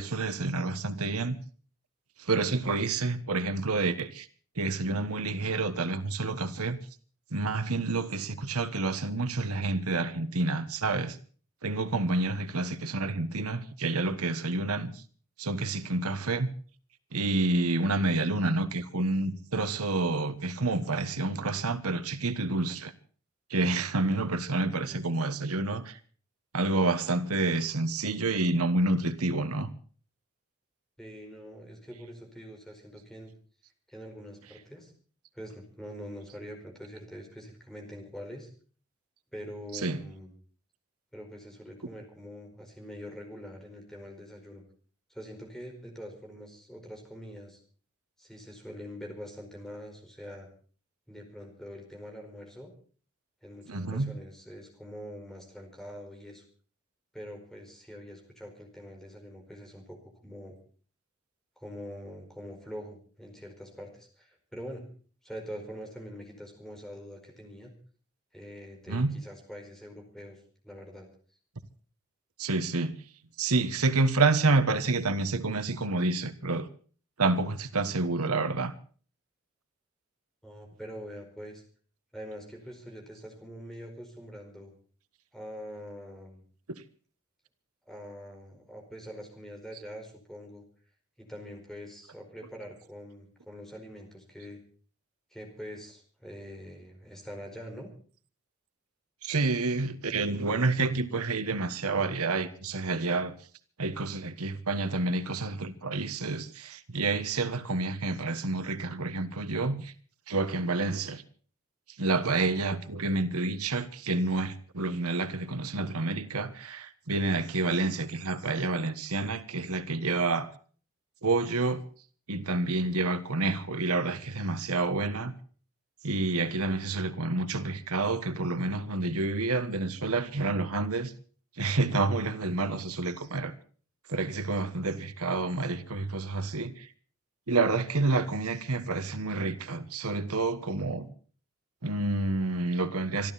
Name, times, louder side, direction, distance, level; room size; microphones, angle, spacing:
voice 1, 0.0-1.4 2.2-4.3 4.6-6.8 7.3-11.2 11.6-15.0 15.4-16.5 17.1-22.9 23.5-26.0 26.5-29.7 39.8-40.0 53.7-54.1 68.9-69.1 72.4-72.9 73.4-76.7 77.2-78.7 86.7-86.8 99.2-103.3 103.8-109.9 110.3-111.2 112.0-120.5 121.2-121.8 122.3-125.3 126.0-131.1 131.6-133.5 134.1-136.9 137.5-141.1 141.8-143.3, right 3 dB, 85° right, 1.3 m, -29 dB
voice 2, 31.0-33.3 33.9-34.9 35.3-38.5 39.3-40.3 41.1-44.6 45.1-47.6 48.2-50.5 51.1-52.7 53.4-56.4 57.1-60.6 61.6-64.9 65.2-67.7 68.3-71.1 80.4-81.6 82.1-84.7 85.3-86.4 87.9-90.6 91.2-94.6 95.3-97.9, equal, ahead, 4.6 m, -44 dB
26.5 x 12.5 x 4.2 m
head